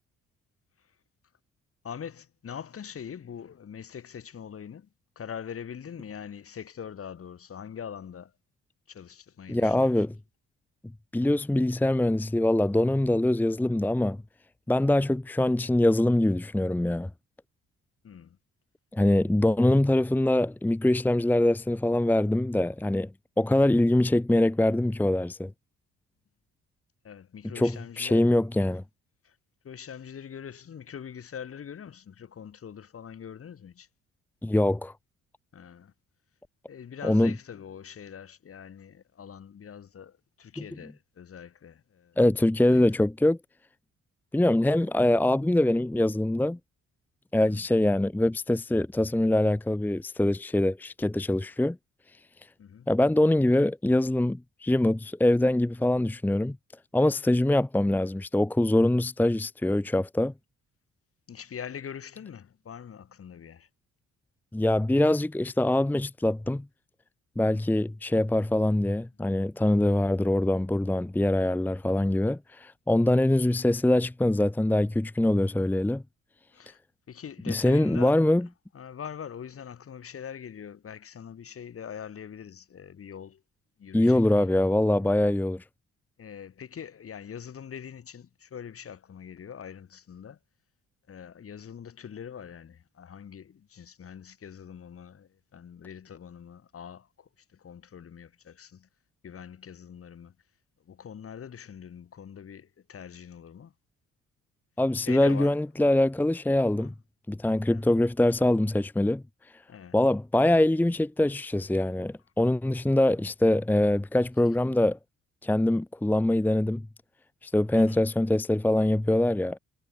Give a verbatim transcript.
Ahmet, ne yaptın şeyi bu meslek seçme olayını? Karar verebildin mi? Yani sektör daha doğrusu hangi alanda çalışmayı Ya abi düşünüyorsun? biliyorsun bilgisayar mühendisliği valla donanım da alıyoruz yazılım da ama ben daha çok şu an için yazılım gibi düşünüyorum ya. Hmm. Hani donanım tarafında mikro işlemciler dersini falan verdim de hani o kadar ilgimi çekmeyerek verdim ki o dersi. Evet, mikro Çok işlemciler, şeyim yok yani. mikro işlemcileri görüyorsunuz. Mikro bilgisayarları görüyor musunuz? Mikro controller falan gördünüz mü hiç? Yok. Ha. E, biraz Onu zayıf tabii o şeyler. Yani alan biraz da Türkiye'de özellikle e, evet, Türkiye'de de zayıf. çok yok. Bilmiyorum hem e, abim de benim yazılımda e, şey yani web sitesi tasarımıyla alakalı bir sitede şeyde şirkette çalışıyor. Hı hı. Ya ben de onun gibi yazılım, remote, evden gibi falan düşünüyorum. Ama stajımı yapmam lazım. İşte okul zorunlu staj istiyor üç hafta. Hiçbir yerle görüştün mü? Var mı aklında bir yer? Ya birazcık işte abime çıtlattım. Belki şey yapar falan diye. Hani tanıdığı vardır oradan buradan bir yer ayarlar falan gibi. Ondan henüz bir ses daha çıkmadı zaten. Daha iki üç gün oluyor söyleyeli. Peki Senin detayında. var mı? Ha, var var, o yüzden aklıma bir şeyler geliyor. Belki sana bir şey de ayarlayabiliriz. Ee, bir yol İyi olur yürüyecek. abi ya. Vallahi bayağı iyi olur. Ee, peki yani yazılım dediğin için şöyle bir şey aklıma geliyor ayrıntısında. Ee, yazılımın da türleri var yani. Hangi cins mühendislik yazılımı mı, efendim, veri tabanı mı, ağ ko- işte kontrolü mü yapacaksın, güvenlik yazılımları mı? Bu konularda düşündüğün bu konuda bir tercihin olur mu? Abi Şey siber de var. güvenlikle alakalı şey Hı aldım. Bir tane hı. kriptografi dersi aldım seçmeli. Evet. Valla bayağı ilgimi çekti açıkçası yani. Onun dışında işte e, birkaç program da kendim kullanmayı denedim. İşte bu Hı hı. penetrasyon testleri falan yapıyorlar ya.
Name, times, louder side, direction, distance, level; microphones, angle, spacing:
voice 1, 1.8-4.9 5.2-8.3 8.9-10.0 18.0-18.4 27.0-28.5 29.2-29.4 29.6-33.9 35.5-35.9 36.7-42.2 42.7-42.9 47.4-47.7 52.6-52.9 61.3-63.7 67.5-67.7 76.5-76.8 77.1-78.3 78.7-83.4 83.8-84.5 86.2-90.4 91.1-98.9 99.2-100.4 100.8-103.7 105.0-105.6 106.8-106.9 107.7-107.9 109.7-110.0 117.8-118.0, left 8 dB, 50° left, 2.4 m, -43 dB
voice 2, 9.5-10.1 11.1-14.2 14.7-17.1 18.9-23.1 23.4-25.5 27.6-28.8 34.4-34.9 37.0-37.3 42.2-43.4 44.3-46.6 47.3-51.8 52.9-56.6 56.9-60.3 64.5-66.7 67.4-76.0 77.5-78.5 83.9-85.6 104.8-106.9 107.3-109.2 109.9-115.0 115.4-116.9 117.4-119.6, left 1 dB, 5° left, 0.8 m, -23 dB
cardioid pair, 90°, 30 cm